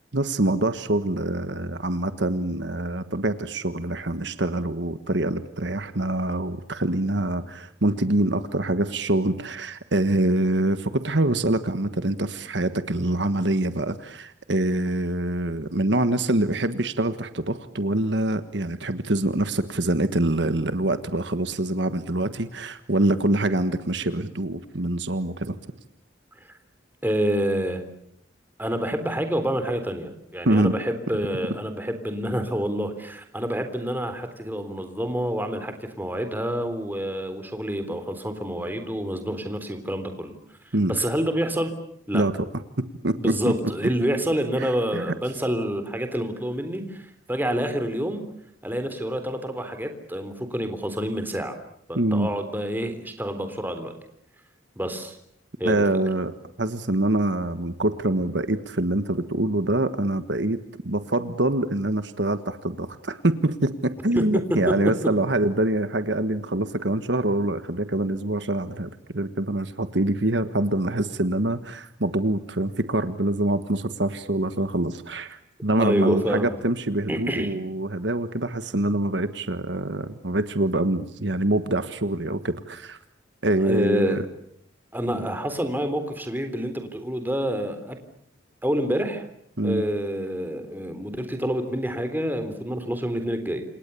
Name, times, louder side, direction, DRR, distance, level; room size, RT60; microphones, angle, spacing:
voice 1, 0.1-25.6 30.4-30.7 40.7-41.0 42.1-42.3 42.8-43.5 44.6-45.0 51.9-52.3 55.6-60.6 60.8-83.0 83.4-84.2 85.1-85.3 89.6-89.8, right 1 dB, 60° right, 11 dB, 1.4 m, -25 dB
voice 2, 27.0-27.8 28.6-40.3 40.9-41.7 42.1-42.2 43.2-48.2 48.6-51.6 51.9-53.9 54.8-55.2 55.6-55.8 75.8-76.5 77.1-77.5 83.6-84.2 84.9-88.0 88.6-89.3 89.6-93.6, equal, 10° right, 7 dB, 3.6 m, -28 dB
29.5 x 27.5 x 7.0 m, 0.70 s
head